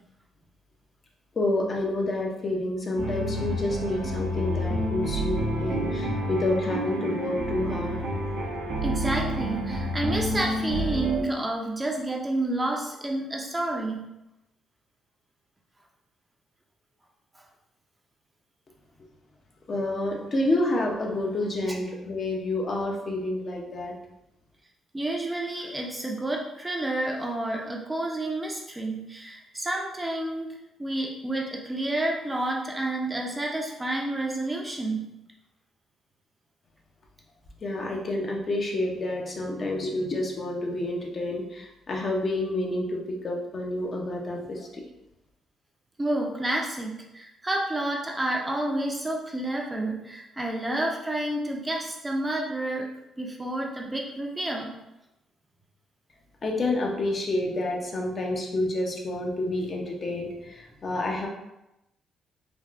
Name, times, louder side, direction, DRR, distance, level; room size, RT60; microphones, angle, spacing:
voice 1, 1.4-8.4 19.7-23.9 37.6-44.7 56.4-61.3, left 1 dB, 45° left, 0 dB, 0.6 m, -29 dB
sound 1, 3.0-11.2, equal, 80° right, 0.5 m, -29 dB
voice 2, 8.8-14.1 24.9-30.5 30.8-35.1 46.0-52.9 53.2-54.7, right 1 dB, 15° right, 0 dB, 0.4 m, -29 dB
3.4 x 2.2 x 2.5 m, 0.91 s
cardioid pair, 90°, 0 cm